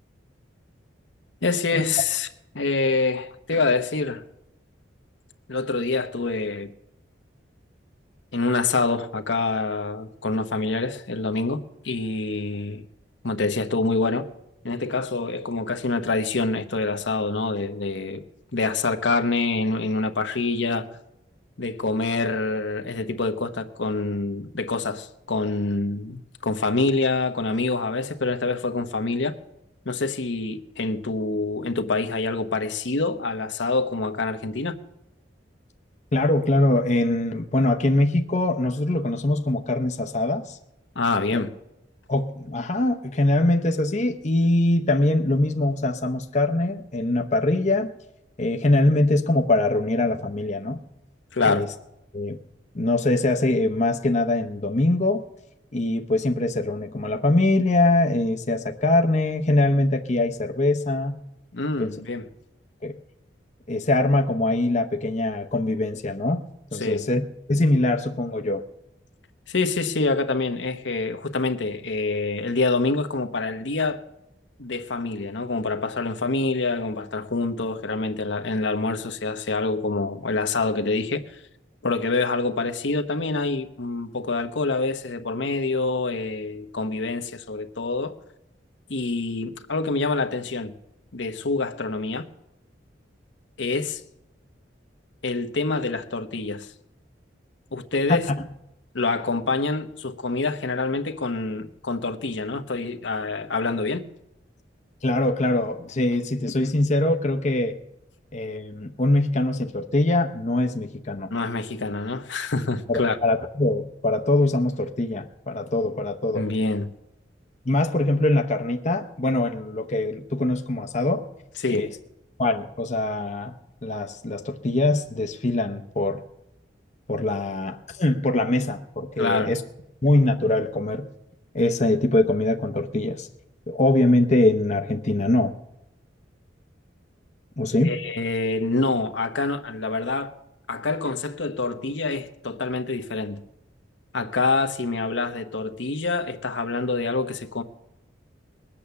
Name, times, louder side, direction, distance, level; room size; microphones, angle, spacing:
voice 1, 1.4-2.3 2.5-4.2 5.5-6.7 8.3-12.9 13.2-14.3 14.6-18.2 18.5-20.9 21.6-29.4 29.8-34.8 40.9-41.5 51.3-51.7 61.5-62.3 66.8-67.0 69.5-74.0 74.6-81.4 81.8-88.2 88.9-90.7 91.1-92.3 93.6-94.0 95.2-96.7 97.7-98.3 98.9-104.1 111.3-113.2 116.3-116.9 121.6-121.9 129.2-129.5 137.8-140.3 140.7-143.4 144.1-147.6, left 3 dB, 80° left, 1.0 m, -26 dB
voice 2, 36.1-40.6 41.3-41.4 42.1-47.9 48.4-50.8 51.4-51.7 52.1-52.4 52.7-55.2 55.7-61.2 61.8-61.9 62.8-63.0 63.7-66.4 66.7-68.6 98.1-98.5 105.0-107.8 108.3-111.3 112.9-116.5 117.7-121.2 121.7-121.9 122.4-123.5 123.8-126.2 127.1-129.6 130.0-131.1 131.5-133.3 133.7-135.5 137.6-137.9, left 2 dB, 40° left, 0.8 m, -23 dB
20.5 x 8.6 x 7.0 m
head